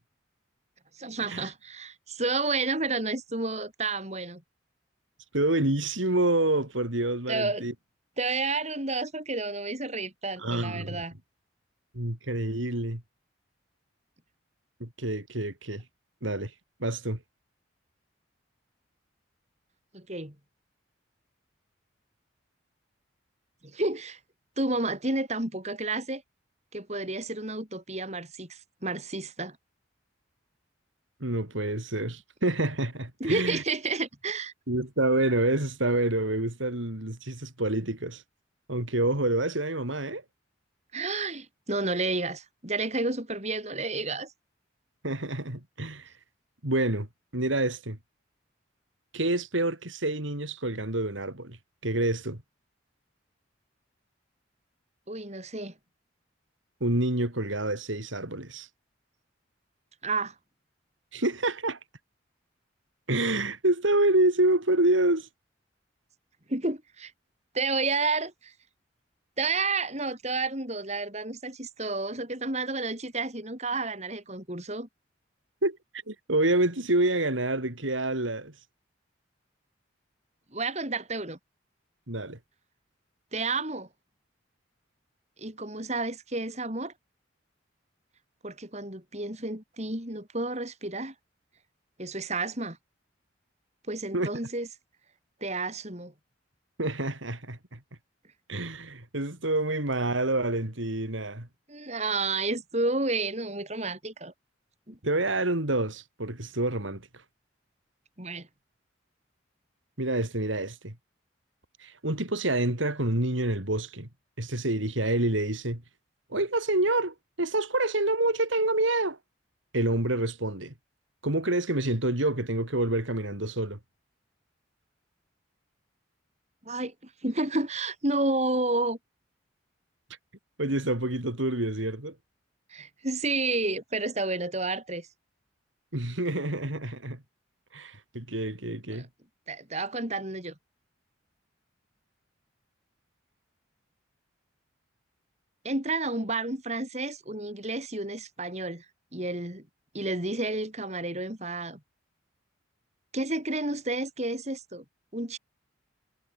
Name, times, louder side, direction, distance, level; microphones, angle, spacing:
voice 1, 1.0-4.4 7.3-7.7 8.2-11.1 19.9-20.3 23.6-24.2 24.6-26.2 26.7-29.6 33.2-34.5 40.9-44.3 55.1-55.7 60.0-60.3 66.5-67.1 67.5-68.5 69.4-74.9 80.5-81.4 83.3-83.9 85.4-86.9 88.4-91.1 92.0-92.8 93.9-94.7 95.4-96.1 101.7-104.3 104.9-105.0 108.2-108.5 126.7-129.0 132.7-135.1 138.9-139.1 139.5-140.5 145.6-148.8 149.1-149.6 149.9-151.8 153.1-154.8 155.1-155.4, right 3 dB, 35° right, 6.0 m, -31 dB
voice 2, 5.3-7.7 10.4-11.0 11.9-13.0 14.8-15.8 16.2-16.5 16.8-17.2 31.2-33.6 34.7-38.2 38.7-40.2 45.0-46.1 46.6-47.1 47.3-48.0 49.1-51.6 51.8-52.4 56.8-58.7 61.1-61.8 63.1-65.3 75.6-75.8 76.1-78.5 82.1-82.4 94.1-94.3 96.8-97.8 98.5-101.5 105.0-107.0 110.0-110.9 111.8-114.1 114.4-115.8 116.3-119.2 119.7-120.7 121.2-123.8 130.6-132.1 135.9-137.2 137.7-139.1, right 2 dB, 85° right, 4.2 m, -27 dB
head